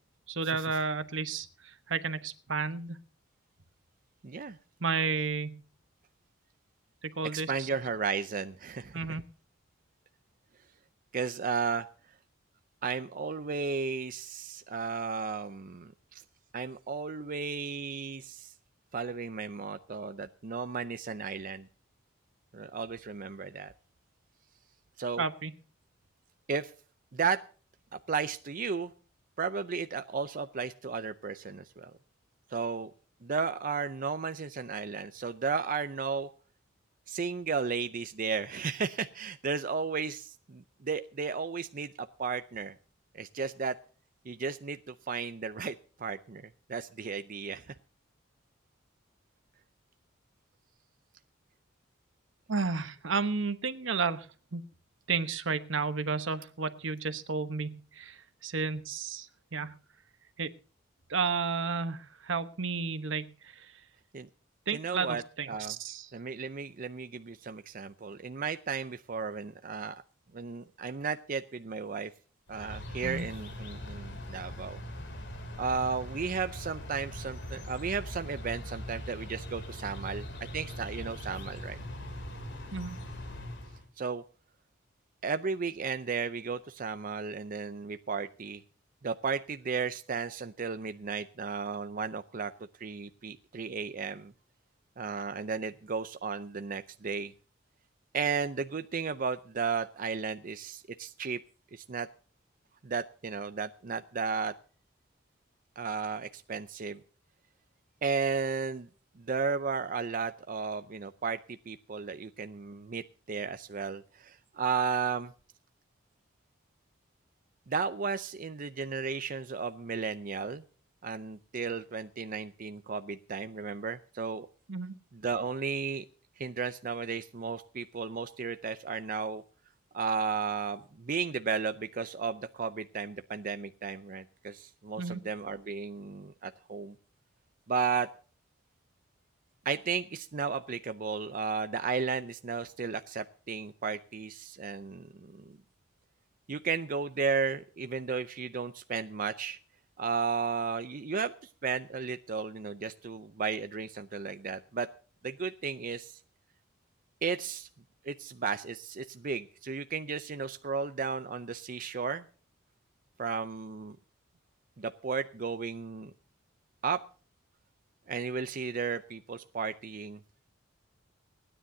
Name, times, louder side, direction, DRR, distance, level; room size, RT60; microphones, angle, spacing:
voice 1, 0.3-3.0 4.8-5.6 7.0-7.7 8.9-9.2 25.2-25.5 52.5-54.3 54.5-54.6 55.1-59.7 60.4-60.5 61.1-63.7 64.7-66.1 73.0-73.3 82.7-83.0 124.7-124.9 135.0-135.2, right 4 dB, 75° right, 12 dB, 1.1 m, -32 dB
voice 2, 4.2-4.6 7.3-9.2 11.1-11.9 12.8-16.2 16.5-18.5 18.9-21.7 22.5-23.7 25.0-25.2 26.5-26.7 27.1-27.4 28.1-28.9 29.4-31.9 32.5-32.9 33.2-36.3 37.1-42.8 43.1-43.8 44.3-46.4 46.7-47.7 64.1-64.3 64.7-65.2 65.5-65.8 66.1-70.0 70.3-72.1 72.5-74.8 75.6-81.8 84.0-84.2 85.2-88.6 89.0-92.5 92.8-94.3 95.0-97.3 98.1-101.4 101.7-102.1 102.8-104.5 105.8-107.0 108.0-108.9 109.2-115.3 117.7-120.6 121.0-124.5 125.2-126.1 126.4-129.4 129.9-136.9 137.7-138.1 139.6-145.6 146.5-149.6 150.0-154.9 155.2-156.2 157.2-157.7 158.0-162.3 163.2-164.0 164.8-166.1 166.8-167.0 168.1-170.2, right 5 dB, 45° right, 11 dB, 0.5 m, -34 dB
sound 1, 72.5-83.9, left 1 dB, 65° left, 3.0 m, -41 dB
29.0 x 10.0 x 2.7 m, 0.39 s
head